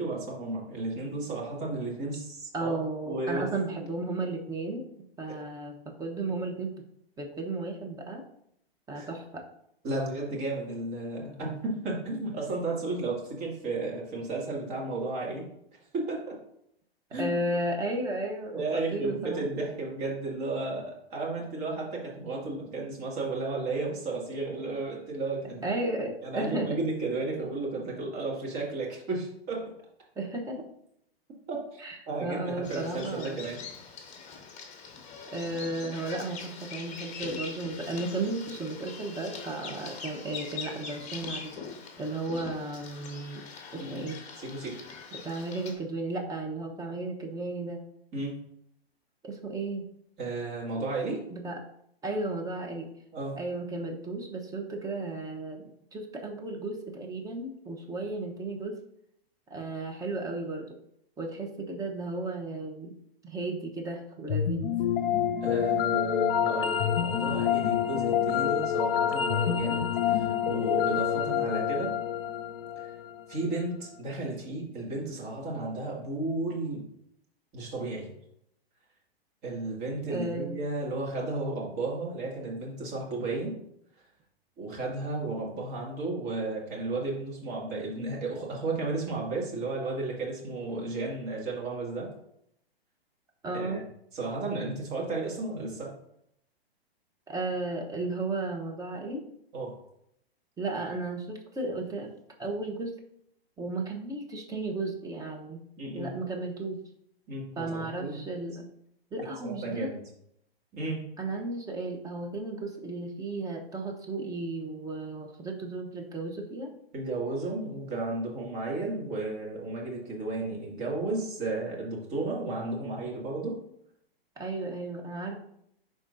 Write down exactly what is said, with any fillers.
أيوه صح، هُم الاتنين دول صراحةً الاتنين صعاب و آه، أنا أصلًا باحبهم هُم الاتنين، ف فكونهم هُم الاتنين ف في فيلم واحد بقى، فتحفة. لأ بجد جامد ال أصلًا طه دسوقي لو تفتكر في في المسلسل بتاع الموضوع عائلي آآ أيوه، أيوه يا خطير يخرب بيت بصراحة. الضحك بجد، اللي هو عارفة أنتِ اللي هو حتى كانت مراته اللي كان اسمها صبرا والّا هي بالصراصير اللي هو أنتِ اللي هو كان أيوه، كان قاعد مع ماجد الكدواني فبيقول له كتر القرف في شكلك مش أنا لأ، جدًا هو باحب المسلسل ده بصراحة كمان. آآ هو لأ، هو تحفة كمان باحب برضه مس أنا ما كمّلتش المسلسل ده بتاع كان آآ كان لأ ده هشام عبده، اللي هو آمم اسمه إمم، إيه؟ سيكو سيكو. بتاع ماجد الكدواني، لأ اللي هو بتاع ماجد الكدواني ده. إمم. اسمه إيه؟ آآ موضوع عائلي؟ بتاع أيوه موضوع عائلي، آه. أيوه ما كمّلتوش بس شُفت كده شُفت أول جزء تقريبًا وشوية من تاني جزء، آآ حلو أوي برضه، وتحس كده إن هو هادي كده ولذيذ. آآ هاقول لِك، موضوع عائلي الجزء التاني صراحةً برضه جامد، وإضافةً على كده في بنت دخلت فيه، البنت صراحةً عندها قبول مش طبيعي. البنت اللي آآ هي اللي هو خدها وربّاها، اللي هي كانت بنت صاحبه باين، وخدها وربّاها عنده، وكان الواد ابنه اسمه عب ابن أخ أخوها كمان اسمه عباس، اللي هو الواد اللي كان اسمه جان جان رامز ده. آه. آآ صراحةً أنتِ اتفرجتِ عليه أصلًا والّا لسه؟ آآ اللي هو موضوع عائلي؟ آه. لأ أنا شُفت قُلت لك أول جزء وما كمّلتش تاني جزء يعني، إمم، لأ إمم، ما كمّلتوش، إمم، هو فما صراحةً أعرفش ال لأ هو صراحةً مش ده جامد. إمم. أنا عندي سؤال، هو تاني جزء اللي فيه طه دسوقي و وخطيبته دول اللي اتجوّزوا فيها؟ اتجوّزوا وكان عندهم عيّل و وماجد الكدواني اتجوّز آه، الدكتورة وعندهم عيّل برضه. أيوه، أيوه أنا عارفة.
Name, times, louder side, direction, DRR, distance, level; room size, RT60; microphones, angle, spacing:
voice 1, 0.0-2.8 3.1-3.4 3.8-3.9 8.9-9.1 9.8-15.4 15.9-16.4 17.1-17.4 18.5-25.7 26.2-29.7 31.5-33.6 39.6-39.8 43.8-44.1 44.4-44.8 48.1-48.3 50.2-51.2 53.1-53.4 65.4-71.9 72.8-72.9 73.3-76.8 77.5-78.1 79.4-83.5 84.6-92.1 93.5-93.8 94.1-95.9 99.5-99.7 105.8-106.1 107.3-108.2 109.4-110.0 110.7-111.0 116.9-123.6, right 2 dB, 30° right, -3 dB, 2.2 m, -33 dB
voice 2, 2.5-4.8 5.2-6.7 7.2-8.2 8.9-9.4 17.2-19.5 25.6-26.8 30.2-30.6 31.8-33.4 35.3-41.5 42.0-43.4 43.7-44.2 45.1-47.8 49.2-49.8 51.3-51.6 52.0-52.9 53.3-55.6 55.9-58.8 59.5-60.7 61.2-62.9 63.2-64.7 80.1-80.6 93.4-93.8 97.3-99.2 100.6-102.1 102.4-102.9 103.6-105.6 105.9-106.8 107.6-108.7 109.1-109.9 111.2-116.7 124.4-125.4, right 2 dB, 10° right, 1 dB, 0.9 m, -34 dB
Bird vocalization bird call bird song, 32.6-45.7, left 5 dB, 25° left, 1.1 m, -43 dB
sound 1, 64.3-73.4, left 9 dB, 60° left, 0.7 m, -27 dB
10.5 x 3.7 x 2.6 m, 0.75 s
hypercardioid pair, 120°, 31 cm